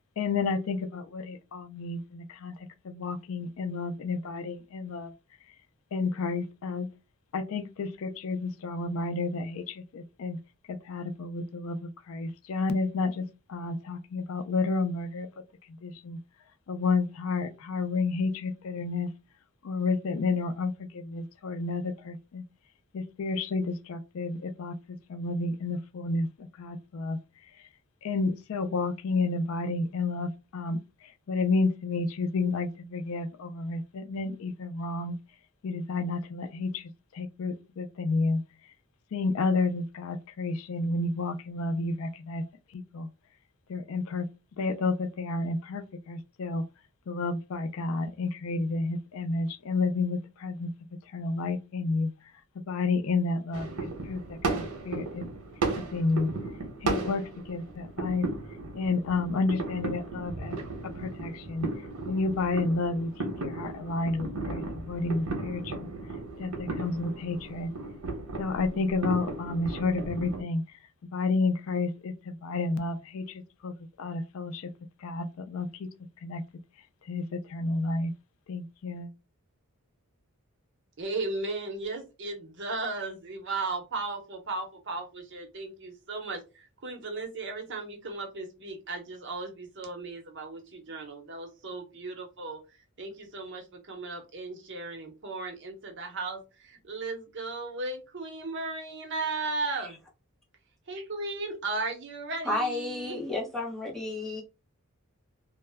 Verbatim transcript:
And then I think about what it all means in the context of walking in love and abiding in love in Christ. Um, I think the scripture is a strong reminder that hatred is incompatible with the love of Christ. John is not just uh, talking about literal murder, but the condition of one's heart, harboring hatred, bitterness, or resentment or unforgiveness toward another person is spiritually destructive. It blocks us from living in the fullness of God's love. And so walking and abiding in love, um, what it means to me, choosing like to forgive over resentment, even wrong. You decide not to let hatred take root within you. Seeing others as God's creation, when you walk in love, you recognize that people, they're imperfect, they, though that they are imperfect, are still beloved by God and created in His image, and living with the presence of eternal life in you. Abiding in that love is proof that God's Spirit is within you. He works against that life, and um, understanding that love as a protection. When you abide in love, you keep your heart aligned with Christ, avoiding the spiritual death that comes with hatred. So I think about, um, in short of everything, abiding in Christ is to abide in love. Hatred pulls us out of fellowship with God, but love keeps us connected to His eternal life. Thank you. Amen. Yes, it does. Wow. Powerful, powerful, powerful share. Thank you so much. Queen Valencia, every time you come up and speak, I just always be so amazed about what you journal. That was so beautiful. Thank you so much for coming up and sharing and pouring into the house. Let's go with Queen Marina. Hey, Queen, are you ready? Hi. Yes, I'm ready.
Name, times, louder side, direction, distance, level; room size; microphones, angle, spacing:
voice 1, 0.2-5.1 5.9-6.9 7.3-10.4 10.7-15.3 15.7-16.2 16.7-19.1 19.6-22.4 22.9-24.8 25.1-27.2 28.0-35.2 35.6-38.4 39.1-42.4 42.7-43.1 43.7-44.3 44.6-46.6 47.1-50.7 51.1-52.1 52.7-55.3 55.9-56.3 56.8-58.3 58.7-60.6 61.0-65.9 66.4-67.7 68.4-70.6 71.1-74.7 75.0-75.9 76.2-76.4 77.1-78.1 78.5-79.1, left 3 dB, 65° left, 0.3 m, -31 dB
sound 1, 53.5-70.4, right 3 dB, 85° right, 0.8 m, -35 dB
voice 2, 81.0-92.6 93.0-100.0 100.9-103.2, right 3 dB, 55° right, 0.8 m, -36 dB
voice 3, 102.4-104.4, left 2 dB, ahead, 0.6 m, -31 dB
2.2 x 2.0 x 3.3 m
head